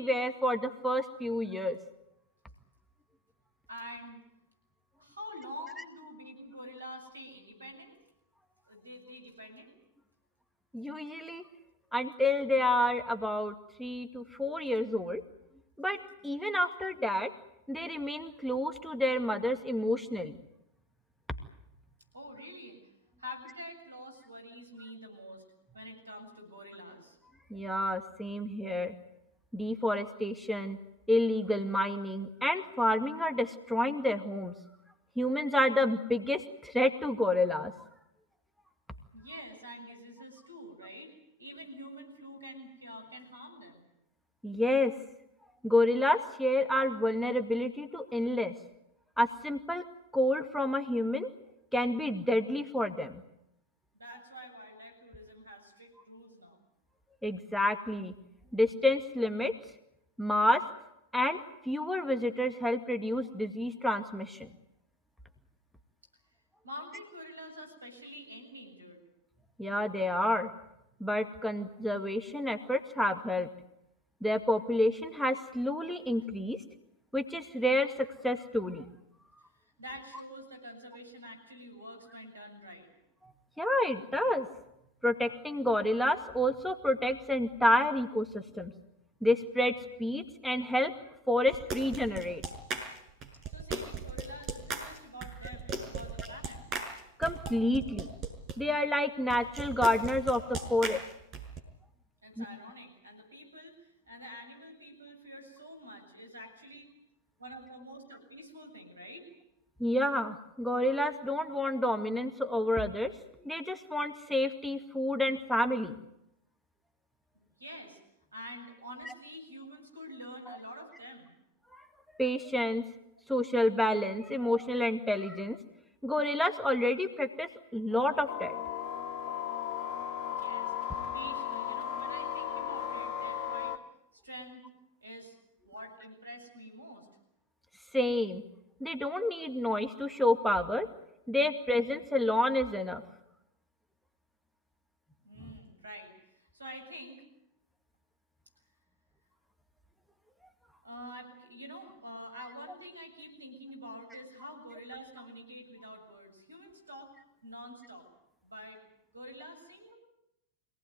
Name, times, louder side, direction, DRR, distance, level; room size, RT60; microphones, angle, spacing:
voice 1, 0.0-1.8 10.7-11.4 11.9-15.2 15.8-17.3 17.7-20.4 27.5-28.9 29.5-30.8 31.1-34.5 35.2-37.7 44.4-44.9 45.6-48.5 49.2-49.8 50.1-51.3 51.7-53.2 57.2-58.1 58.5-59.5 60.2-60.6 61.1-61.4 61.6-64.5 69.6-70.5 71.0-73.5 74.2-76.6 77.1-78.8 83.6-84.5 85.0-88.7 89.2-89.7 90.0-90.9 91.3-92.4 97.2-98.1 98.6-101.0 102.4-102.5 109.8-113.1 113.4-116.0 121.8-121.9 122.2-122.8 123.3-125.6 126.0-128.5 137.9-138.4 138.8-140.9 141.3-143.0, left 1 dB, ahead, 5 dB, 2.1 m, -29 dB
voice 2, 3.7-4.2 5.0-8.0 8.7-9.7 22.1-22.8 23.2-25.4 25.7-27.2 39.1-43.9 53.9-56.6 66.6-69.0 79.6-82.9 93.5-96.6 102.2-106.9 107.4-109.2 117.6-118.0 118.3-121.4 130.4-133.8 134.1-134.7 135.0-135.4 135.6-137.1 145.2-147.2 150.8-157.1 157.4-158.1 158.4-158.8 159.1-159.9, equal, 80° right, 6 dB, 7.8 m, -47 dB
sound 1, 91.5-98.6 99.3-101.6, right 4 dB, 35° right, 5.7 m, -38 dB
sound 2, 127.9-133.8, left 9 dB, 40° left, 2.9 m, -36 dB
25.5 x 18.5 x 9.5 m, 0.82 s
figure-of-eight pair, 90°, 0 cm